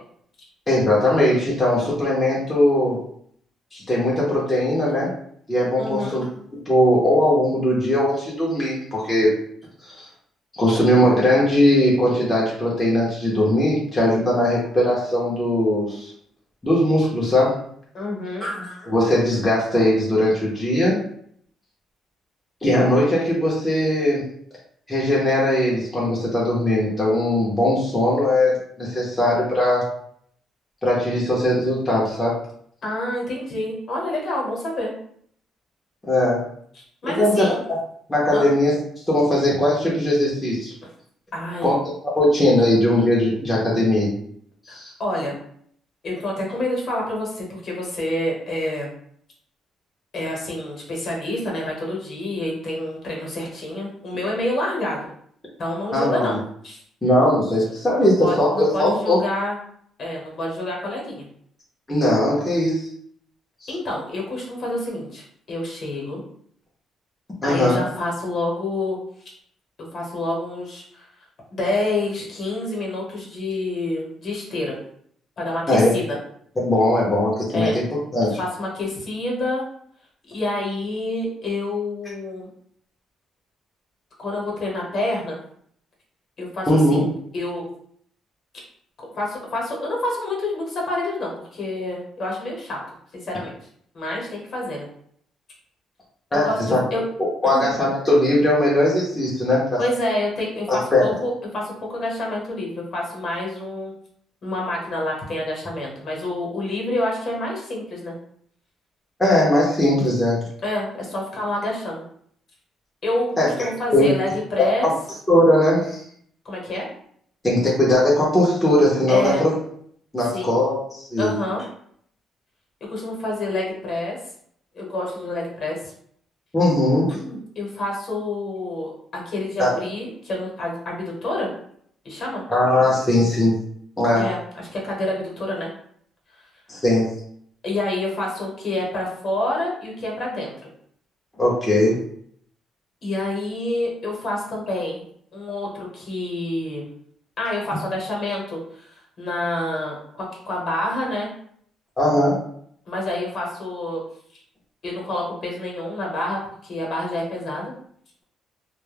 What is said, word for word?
Exatamente. Então, é um suplemento que tem muita proteína, né? E é bom consumir Uhum. tipo, ou ao longo do dia ou antes de dormir, porque consumir uma grande quantidade de proteína antes de dormir te ajuda na recuperação dos, dos músculos, sabe? Uhum. Você desgasta eles durante o dia e à noite é que você regenera eles quando você está dormindo. Então, um bom sono é necessário para para atingir seus resultados, sabe? Ah, entendi. Olha, legal, bom saber. É. E Mas quando você vai assim, na hã? academia, você costuma fazer quais tipos de exercício? Ai, Conta a rotina aí de um dia de, de academia. olha, eu tô até com medo de falar pra você, porque você é, é assim, especialista, né? Vai todo dia e tem um treino certinho. O meu é meio largado. Então não Ah, julga, não. não. Não, não sou Não especialista, eu pode, só, não eu pode só tô. julgar, é, não pode julgar a coleguinha. Não, que isso. Então, eu costumo fazer o seguinte: eu chego, aí eu já Aham. faço logo, eu faço logo uns dez, quinze minutos de, de esteira, para dar uma É, aquecida. é bom, é bom, aquecimento É, é importante. faço uma aquecida e aí eu, quando eu vou treinar a perna, eu faço assim, Uhum. eu faço, faço, eu não faço muito, muitos aparelhos não, porque eu acho meio chato, sinceramente. Mas tem que fazer, né? Eu É, você gosto de, sabe, eu, o o agachamento livre é o melhor exercício, né? Para pois é, eu tenho, eu as faço pernas. pouco, eu faço pouco agachamento livre, eu faço mais um, uma máquina lá que tem agachamento, mas o, o livre eu acho que é mais simples, né? É, mais simples, né? É, é só ficar lá agachando. Eu É, tem costumo que fazer ter leg cuidado com a press, postura, né? como é que é? Tem que ter cuidado é com a postura, senão dá É, problema nas sim. costas. E... Aham. Eu costumo fazer leg press. Eu gosto do leg press. Uhum. Eu faço aquele de Ah, abrir, que é no- a- abdutora, que chama? ah, sim, sim. É, É, acho que é cadeira abdutora, né? sim. E aí eu faço o que é pra fora e o que é pra dentro. Ok. E aí eu faço também um outro que. Ah, eu faço agachamento na com a, com a barra, né? Aham. Mas aí eu faço. Eu não coloco peso nenhum na barra, porque a barra já é pesada.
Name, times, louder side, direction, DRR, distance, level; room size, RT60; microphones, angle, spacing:
voice 1, 0.7-3.0 3.7-5.1 5.5-9.4 9.8-10.1 10.5-16.1 16.6-17.6 18.4-21.0 22.6-24.3 24.9-29.9 30.8-32.4 36.1-36.4 37.1-37.8 38.1-38.8 39.1-40.7 41.6-41.8 42.1-44.1 44.7-44.9 55.9-56.4 57.0-59.2 61.9-62.9 63.6-63.7 67.4-67.8 75.7-75.9 76.6-77.8 78.1-78.4 86.7-87.0 96.3-96.8 97.2-99.8 100.7-101.0 109.2-110.4 113.4-114.1 114.6-114.9 115.3-116.0 117.4-119.5 120.1-121.3 126.5-127.2 129.6-129.8 132.5-133.6 134.0-134.3 136.7-137.1 141.4-142.0 152.0-152.4, left 1 dB, 15° left, -6 dB, 0.6 m, -19 dB
voice 2, 5.8-6.2 17.9-18.5 32.8-34.9 37.0-37.6 38.3-38.5 40.8-40.9 41.3-41.7 44.7-45.3 46.0-48.9 50.1-55.0 55.6-56.4 56.6-56.8 58.0-59.5 60.0-61.2 63.7-66.2 67.4-69.0 69.9-71.1 71.5-74.8 75.4-76.2 77.5-77.8 78.4-79.6 80.3-82.5 84.2-85.4 86.4-87.0 87.3-87.7 89.0-92.8 93.1-93.5 93.9-94.9 96.3-97.0 97.4-97.6 99.8-103.9 104.4-108.1 110.6-112.0 113.0-114.9 116.4-116.9 119.1-119.5 120.3-120.5 121.2-121.6 122.9-124.2 124.7-125.9 127.1-131.5 132.0-132.4 134.2-135.7 137.6-140.5 143.0-145.0 145.3-146.9 147.4-148.9 149.2-151.3 152.9-154.0 154.8-157.7, left 1 dB, 45° left, -2 dB, 1.0 m, -27 dB
2.2 x 2.1 x 3.2 m, 0.64 s
cardioid pair, 135°, 0 cm